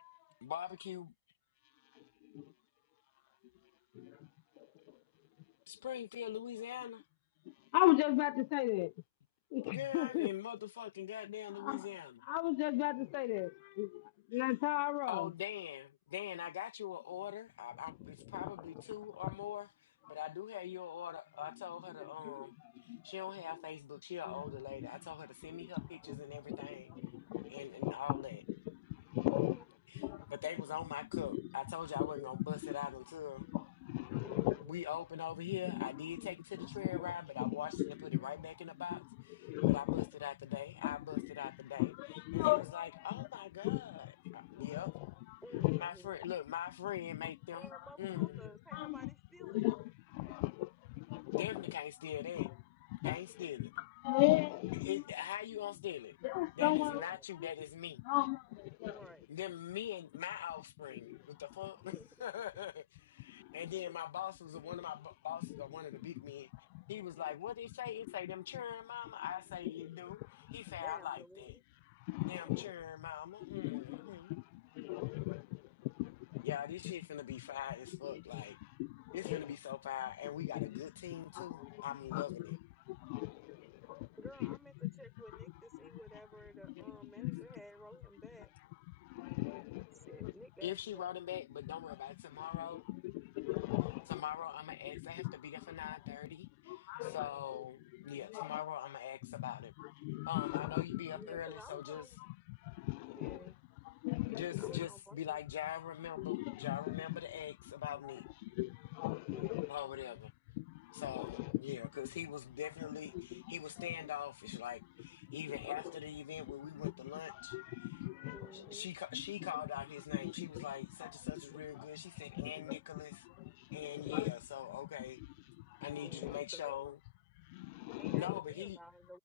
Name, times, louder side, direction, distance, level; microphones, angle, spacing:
voice 1, 0.4-1.1 5.7-7.0 9.6-12.1 15.1-22.5 22.8-26.9 27.5-28.4 29.9-33.5 34.6-44.9 45.8-47.7 48.0-48.4 51.3-52.5 53.0-53.7 54.8-56.2 56.5-58.0 59.3-66.5 66.9-71.5 72.2-74.3 76.4-78.6 79.1-82.6 90.6-92.8 94.1-99.7 100.2-102.1 104.3-108.2 109.7-110.3 110.9-118.0 118.5-123.3 123.7-125.2 125.8-127.0 128.2-128.8, left 12 dB, 75° left, 1.2 m, -43 dB
voice 2, 7.7-8.9 9.5-10.3 11.6-11.8 12.3-13.9 14.3-15.3 22.2-22.3 22.9-23.0 25.8-26.2 26.5-27.5 27.8-27.9 29.1-29.6 30.0-30.3 31.1-31.4 33.5-34.5 35.8-35.9 36.9-37.0 37.8-37.9 39.4-40.0 41.8-42.9 43.6-43.8 44.2-44.8 45.3-45.8 47.7-47.8 48.2-48.3 48.7-49.0 49.5-49.8 50.1-50.7 51.0-51.5 52.9-53.1 53.8-55.0 56.2-57.0 58.1-58.9 61.1-61.2 70.5-70.6 72.1-72.6 73.5-74.4 74.8-76.4 78.8-79.4 80.5-80.7 81.3-81.8 82.1-82.2 82.9-84.1 84.4-84.5 87.2-87.4 89.0-89.9 90.2-90.3 93.0-94.2 95.2-95.3 96.7-97.2 98.3-98.6 99.8-101.0 102.6-103.4 104.0-104.7 106.2-107.0 108.6-109.7 110.6-111.3 113.1-113.2 116.8-116.9 117.3-118.4 120.2-120.6 121.0-121.3 121.7-121.9 122.3-122.8 123.6-123.8 124.1-124.3 125.7-125.8 126.2-126.3 127.5-128.2, left 24 dB, 45° left, 0.4 m, -36 dB
voice 3, 29.4-29.7 34.2-35.0 45.4-46.2 47.5-49.7 56.9-57.2 58.8-59.3 61.7-62.1 70.8-71.6 72.3-72.6 84.2-88.5 90.0-91.1 101.1-102.2 103.0-103.6 104.6-105.4 109.3-110.2 118.3-118.9 126.0-126.9 128.0-129.2, equal, ahead, 4.8 m, -55 dB
supercardioid pair, 160°, 0 cm